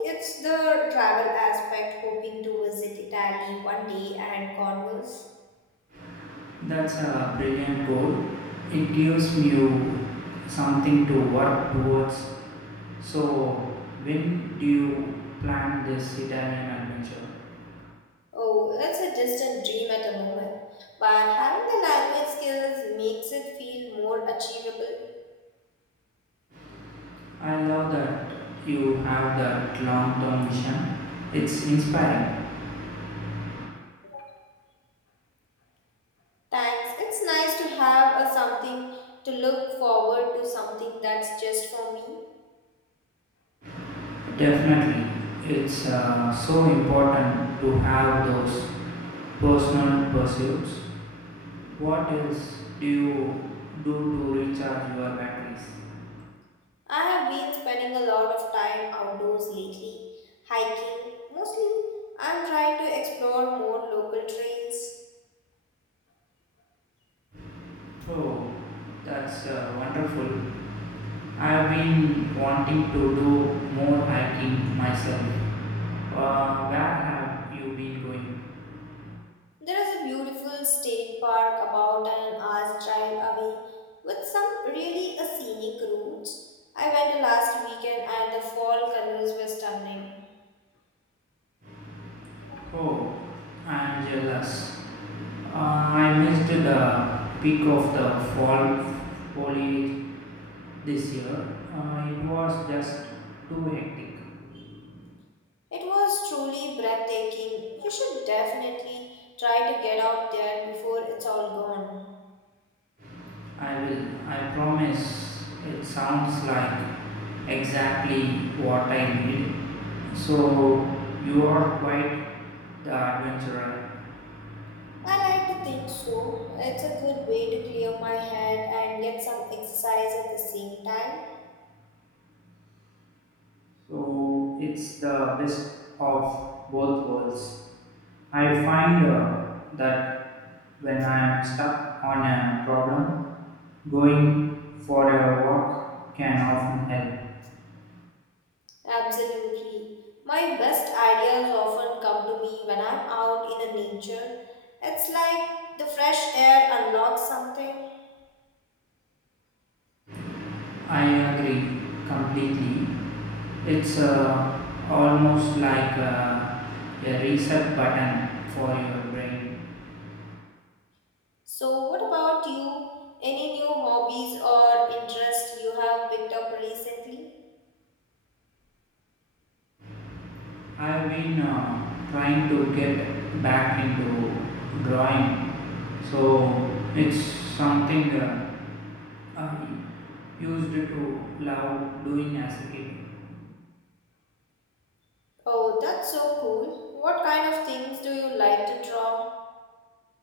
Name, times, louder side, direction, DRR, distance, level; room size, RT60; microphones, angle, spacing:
voice 1, 0.0-5.2 18.3-20.5 21.0-25.0 34.0-34.2 36.5-42.2 56.9-60.0 60.5-61.8 62.2-64.9 79.6-83.6 84.0-86.4 86.7-90.1 92.4-92.6 105.7-109.1 109.4-112.0 125.0-131.2 148.8-149.9 150.2-154.3 154.8-155.5 155.8-157.9 171.5-172.9 173.2-177.3 195.5-199.2, left 2 dB, 80° left, 2 dB, 0.4 m, -26 dB
voice 2, 5.9-17.9 26.5-33.7 43.6-56.3 67.3-79.1 91.6-105.0 113.0-125.1 125.9-126.1 133.9-135.6 136.0-136.4 136.7-137.5 138.3-140.0 140.8-141.7 142.0-143.1 143.8-144.4 144.8-147.1 147.7-148.0 160.1-170.4 179.8-193.5, equal, 45° right, -4 dB, 0.8 m, -26 dB
3.2 x 2.7 x 3.4 m, 1.4 s
head